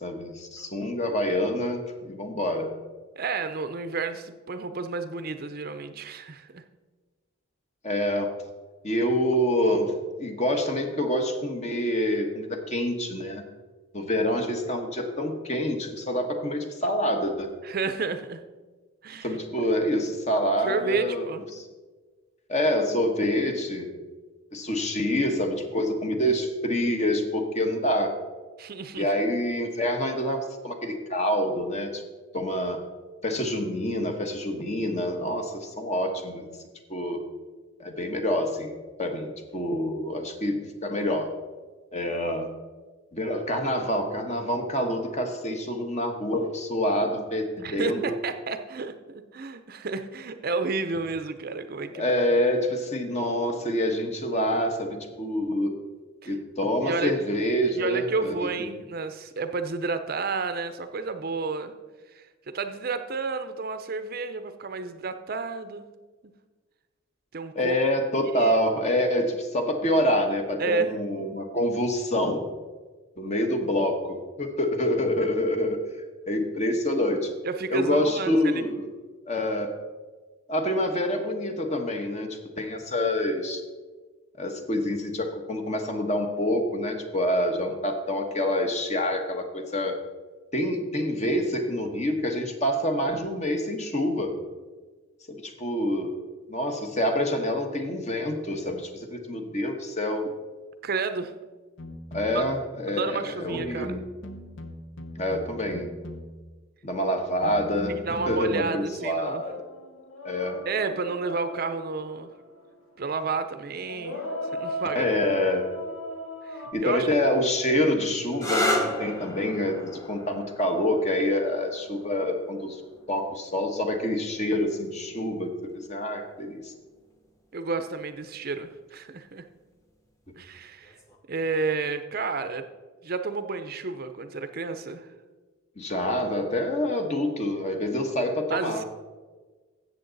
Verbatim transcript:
sabe? Sunga, havaiana e vambora. É, no, no inverno você põe roupas mais bonitas, geralmente. É, e eu e gosto também porque eu gosto de comer comida quente, né? No verão, às vezes tá um dia tão quente que só dá pra comer tipo salada. Sabe, tipo, é isso, salada, Sorvete, pô. é, sorvete, sushi, sabe, tipo, coisa, comidas frias, porque não dá. E aí, inverno ainda dá, você toma aquele caldo, né? Tipo, toma festa junina, festa julina, nossa, são ótimos, assim, tipo, é bem melhor, assim, pra mim, tipo, acho que fica melhor. É, ver- carnaval, carnaval, um calor do cacete, todo mundo na rua, suado, fedendo. É horrível mesmo, cara. Como é que pode? É, tipo assim, nossa, e a gente lá, sabe, tipo, que E toma olha, e olha que cerveja, eu vou, hein? Nas... É pra desidratar, né? Só coisa boa. Você tá desidratando, vou tomar uma cerveja pra ficar mais hidratado. Ter um copo é aqui. total, é, é, tipo, só pra piorar, né, pra ter É. um- uma convulsão no meio do bloco. É impressionante. Já fica Eu as ambulâncias ali. gosto, é, a primavera é bonita também, né, tipo, tem essas, as coisinhas, assim, já quando começa a mudar um pouco, né, tipo, a, já não tá tão aquela estiagem, aquela coisa. Tem, tem vezes aqui no Rio que a gente passa mais de um mês sem chuva. Sabe, tipo, nossa, você abre a janela, não tem um vento, sabe? Tipo, você pensa, meu Deus do céu, Credo. é, Adoro uma é, é chuvinha, cara. horrível. É, eu também. Dá uma Tem que lavada, dar uma uma molhada assim, no... abençoada. É, pra não levar o carro no... pra lavar também. Você não paga. É, e Eu também acho tem que. o cheiro de chuva, né, que tem também, né, de quando tá muito calor, que aí a chuva, quando toca o sol, sobe aquele cheiro assim de chuva, que você pensa, ah, que delícia. Eu gosto também desse cheiro. É, cara, já tomou banho de chuva quando você era criança? Já, até adulto, às vezes eu saio para As... tomar.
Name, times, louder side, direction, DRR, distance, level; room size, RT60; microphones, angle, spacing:
voice 1, 0.0-2.7 7.8-8.3 8.8-13.4 13.9-17.6 19.2-21.2 21.5-21.6 22.5-23.9 24.5-28.1 29.0-32.0 32.3-32.8 33.2-36.4 36.9-37.2 37.8-41.3 41.9-42.5 43.1-48.2 51.9-55.8 56.3-58.3 67.5-72.4 73.2-75.8 76.3-77.3 77.7-78.9 79.3-79.7 80.5-83.6 84.4-89.9 90.5-94.3 95.3-100.3 102.1-104.0 105.1-105.9 106.8-108.0 108.3-109.5 110.2-110.6 114.9-115.7 116.7-122.8 123.1-125.5 125.9-126.7 135.8-138.8, left 1 dB, 35° left, 5 dB, 1.2 m, -27 dB
voice 2, 3.2-6.6 17.6-18.4 19.0-19.4 20.6-21.4 28.6-29.1 47.6-52.1 56.2-56.4 56.8-57.2 57.8-61.7 62.1-65.9 67.3-67.8 68.3-68.6 70.6-71.0 75.2-75.3 77.4-78.7 100.8-101.3 102.3-102.4 102.9-104.0 108.0-109.4 110.7-112.3 113.0-114.2 114.5-115.1 116.4-117.1 127.5-129.4 130.4-131.0 131.3-132.7 133.0-135.1 138.5-138.8, right 4 dB, 45° right, 9 dB, 0.6 m, -31 dB
sound 1, 101.8-102.6 103.5-106.5 107.4-108.5, left 1 dB, 65° left, 1.0 m, -40 dB
sound 2, 109.4-112.6 113.9-116.7, equal, 85° left, 1.7 m, -37 dB
sound 3, 118.3-125.8 126.8-127.3 130.8-131.2, left 1 dB, 15° left, 1.2 m, -34 dB
13.5 x 8.2 x 4.0 m, 1.3 s
head